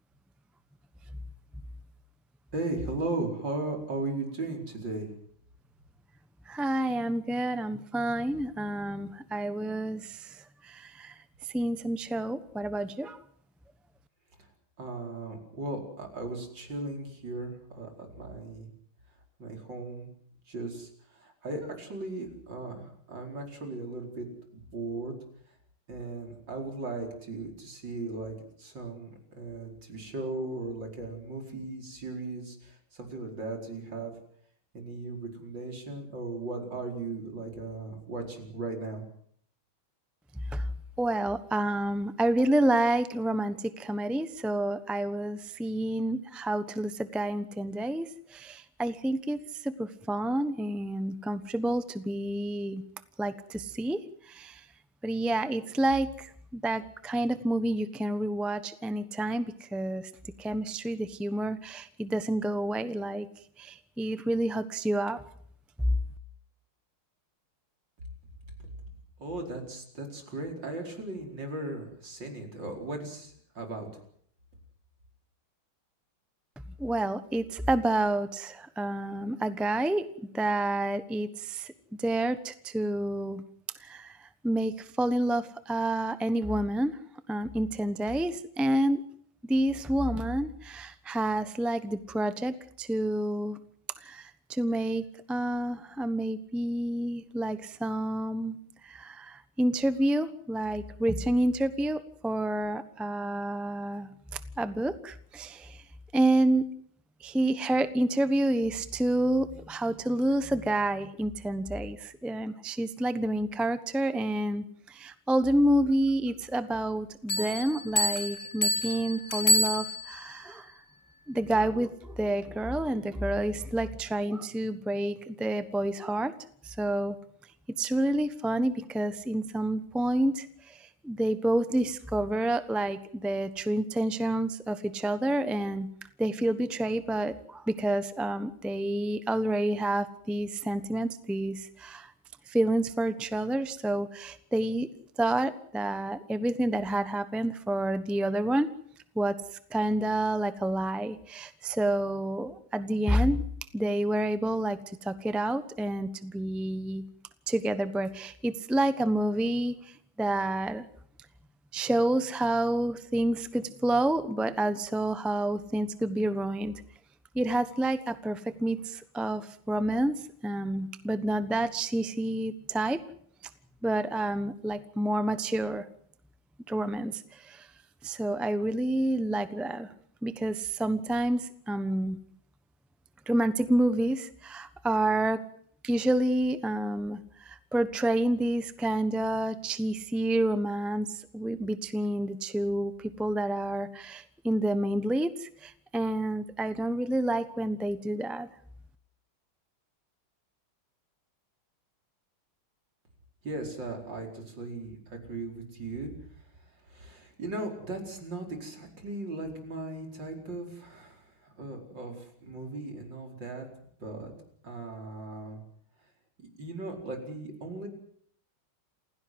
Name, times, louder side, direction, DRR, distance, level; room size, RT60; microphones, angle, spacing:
voice 1, 2.5-5.1 14.8-18.7 19.4-20.1 20.5-24.3 24.5-25.1 25.9-29.1 29.4-34.1 34.7-39.0 68.6-68.7 69.2-73.9 203.4-206.1 206.9-213.7 214.0-214.3 214.6-215.6 216.6-217.9, right 2 dB, 60° right, 3 dB, 5.3 m, -37 dB
voice 2, 6.5-11.1 11.5-13.2 40.5-40.7 41.0-52.8 53.2-54.0 54.3-54.6 55.0-60.0 60.4-63.3 63.6-65.2 76.8-80.0 80.3-81.7 82.0-83.4 83.8-84.2 84.4-87.0 87.3-89.0 89.4-93.6 94.0-98.6 98.8-105.8 106.1-106.7 107.2-120.7 121.3-126.3 126.6-127.2 127.8-135.9 136.2-142.1 142.5-144.9 145.2-148.7 149.1-149.4 149.7-153.4 153.7-157.0 157.5-159.9 160.2-160.8 161.7-166.7 167.3-170.1 170.4-173.0 173.8-175.9 176.7-177.7 178.0-179.9 180.2-182.2 183.3-185.4 185.8-198.5, right 1 dB, ahead, 12 dB, 0.4 m, -29 dB
Bell, 117.3-120.4, equal, 30° left, 3.7 m, -28 dB
28.5 x 17.0 x 7.8 m, 0.63 s
omnidirectional pair, 2.3 m